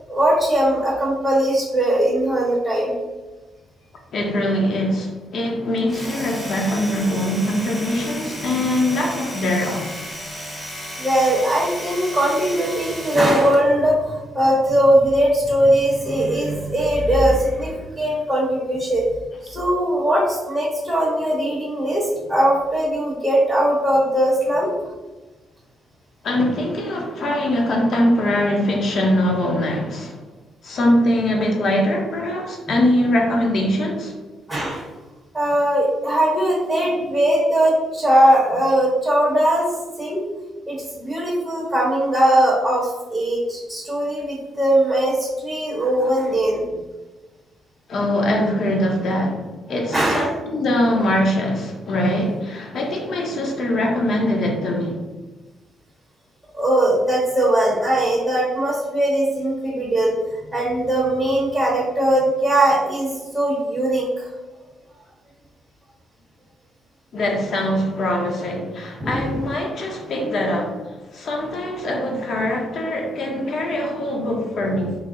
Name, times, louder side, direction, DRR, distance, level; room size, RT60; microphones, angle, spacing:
voice 1, 0.1-2.9 11.0-19.0 19.4-24.7 34.5-34.9 35.3-39.7 40.0-40.2 40.7-46.6 49.9-50.3 56.5-60.1 60.5-64.3 69.0-69.4, right 1 dB, 15° right, -6 dB, 1.1 m, -20 dB
voice 2, 4.1-10.0 26.2-30.1 30.6-34.1 36.8-36.9 47.9-49.4 49.7-55.0 67.1-74.9, left 1 dB, 60° left, 0 dB, 0.8 m, -22 dB
Domestic sounds home sounds, 5.9-13.6, equal, 5° left, 0.9 m, -34 dB
3.9 x 2.0 x 3.7 m, 1.2 s
cardioid pair, 90°, 0 cm